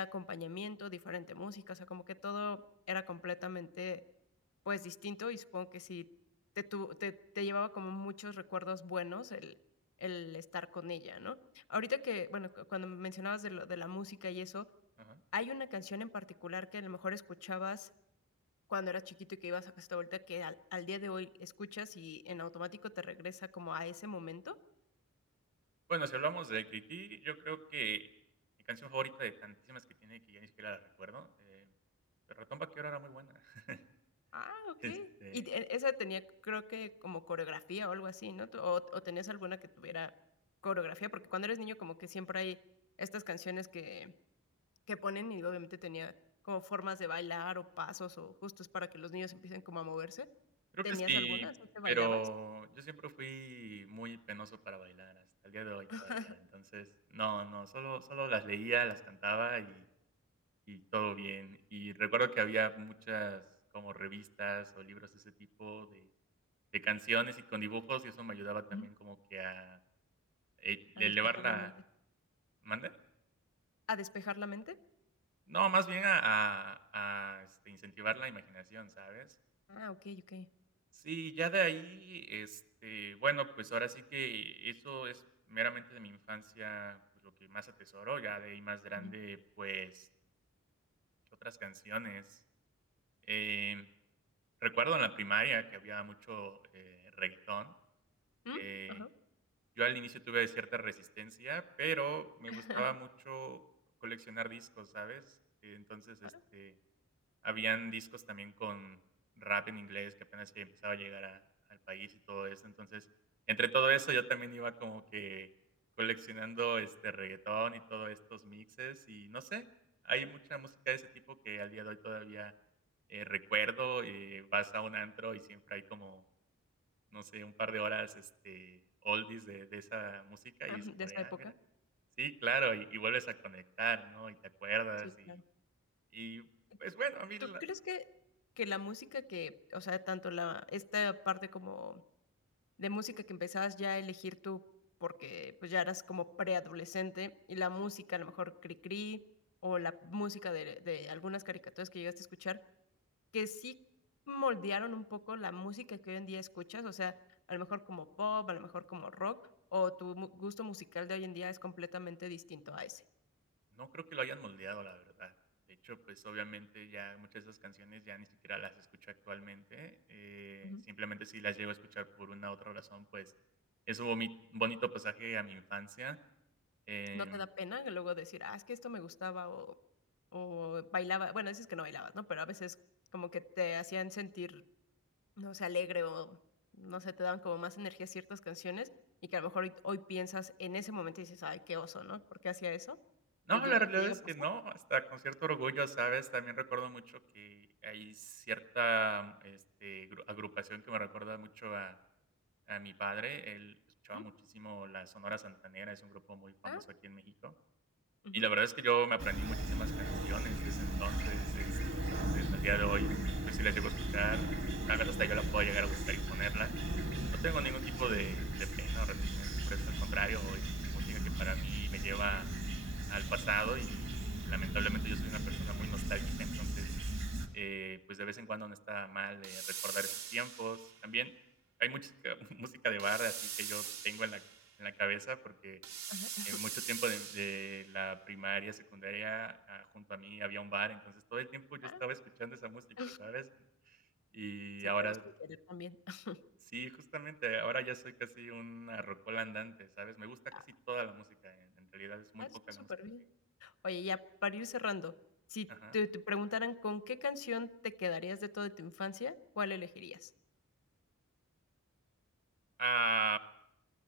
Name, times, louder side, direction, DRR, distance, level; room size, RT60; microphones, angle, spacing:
voice 1, 0.0-2.6 2.9-4.0 4.7-6.0 6.6-9.5 10.0-14.7 15.3-17.9 18.7-24.6 34.3-40.1 40.6-42.6 43.0-44.1 44.9-46.1 46.5-50.3 50.8-52.2 55.9-56.4 68.7-68.9 71.0-71.1 71.4-71.7 73.9-74.8 79.7-80.5 89.0-89.1 98.4-99.1 102.5-102.9 106.3-106.4 130.7-131.5 135.3-135.4 137.4-138.0 138.6-142.0 142.8-144.6 145.0-149.2 149.6-152.6 153.3-153.8 154.3-157.1 157.5-159.4 159.7-163.0 170.6-170.8 177.1-179.7 180.3-182.7 183.1-184.6 185.4-186.4 186.8-188.9 189.3-193.0 193.6-194.1 204.1-204.2 206.6-206.8 208.2-208.5 217.6-217.7 218.1-218.3 236.1-236.6 241.8-242.0 243.0-243.2 245.0-245.2 245.4-246.4 250.5-250.6 252.4-253.2 253.6-255.1 255.5-255.7 255.9-260.3, left 5 dB, 85° left, 16 dB, 0.7 m, -39 dB
voice 2, 25.9-28.0 28.7-31.7 32.4-33.8 34.8-34.9 35.2-35.4 50.7-51.5 51.8-56.1 56.5-56.9 57.1-59.8 60.7-63.4 63.7-65.2 65.6-66.1 66.7-69.8 70.6-71.7 72.6-72.9 75.5-79.3 81.0-85.2 85.5-87.0 87.4-90.1 91.4-92.2 93.3-93.9 94.6-97.7 98.5-99.0 99.8-103.6 104.0-105.2 105.6-106.7 107.4-109.0 109.4-111.4 111.9-113.0 113.5-115.5 116.0-119.7 120.0-121.0 121.3-122.5 123.1-126.2 127.1-128.8 129.0-131.4 132.2-134.4 134.6-135.4 136.1-136.4 136.8-137.6 163.8-165.3 165.8-168.7 169.3-173.3 173.9-176.2 176.9-177.4 193.5-197.0 197.3-202.0 202.7-203.7 204.0-207.5 208.3-213.1 213.5-214.5 214.9-216.7 217.4-220.6 220.9-222.5 223.1-226.9 227.5-231.3 231.8-234.4 234.8-235.8 236.4-242.8 243.2-243.4 244.3-245.2 246.7-250.4 250.9-252.9 255.7-256.0 262.8-263.4, right 5 dB, 40° right, 14 dB, 0.8 m, -38 dB
Fowl / Chirp tweet, 209.2-227.5, right 1 dB, 55° right, 2.0 m, -37 dB
sound 1, 229.4-231.0 233.0-234.6 235.8-237.9, right 10 dB, 85° right, 2.6 m, -42 dB
23.5 x 14.0 x 8.5 m, 0.82 s
head